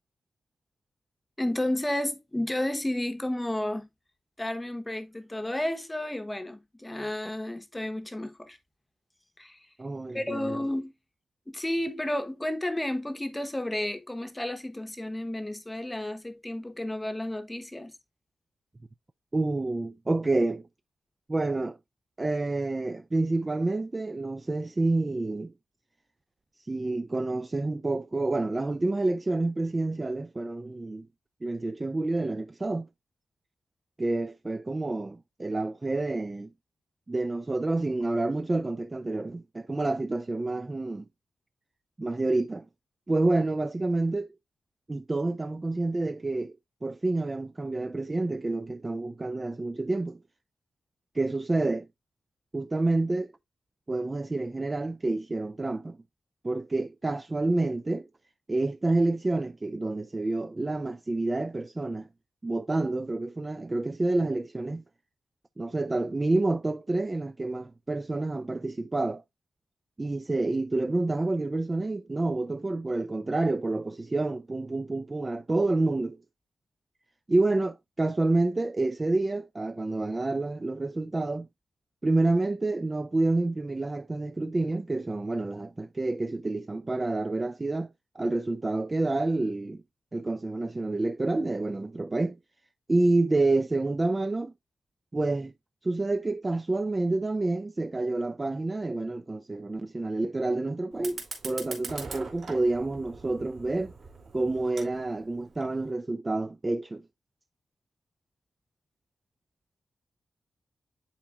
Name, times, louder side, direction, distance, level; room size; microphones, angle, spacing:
voice 1, 1.4-3.9 4.4-8.6 9.4-9.7 10.1-10.9 11.5-17.9, left 1 dB, 10° left, 0.9 m, -32 dB
voice 2, 9.8-10.6 19.3-20.7 21.3-21.8 22.2-25.5 26.7-31.1 31.4-32.9 34.0-36.5 37.1-41.0 42.0-42.7 43.1-44.3 44.9-46.6 46.8-50.2 51.1-51.9 52.5-53.3 53.9-56.0 56.4-58.1 58.5-62.1 62.4-64.8 65.6-69.2 70.0-76.2 77.3-81.5 82.0-89.8 90.1-92.4 92.9-94.5 95.1-95.5 95.8-103.9 104.3-107.1, right 2 dB, 20° right, 0.3 m, -28 dB
Fire, 100.9-105.9, right 4 dB, 55° right, 2.8 m, -42 dB
10.0 x 4.4 x 2.4 m
wide cardioid pair, 160°, 0 cm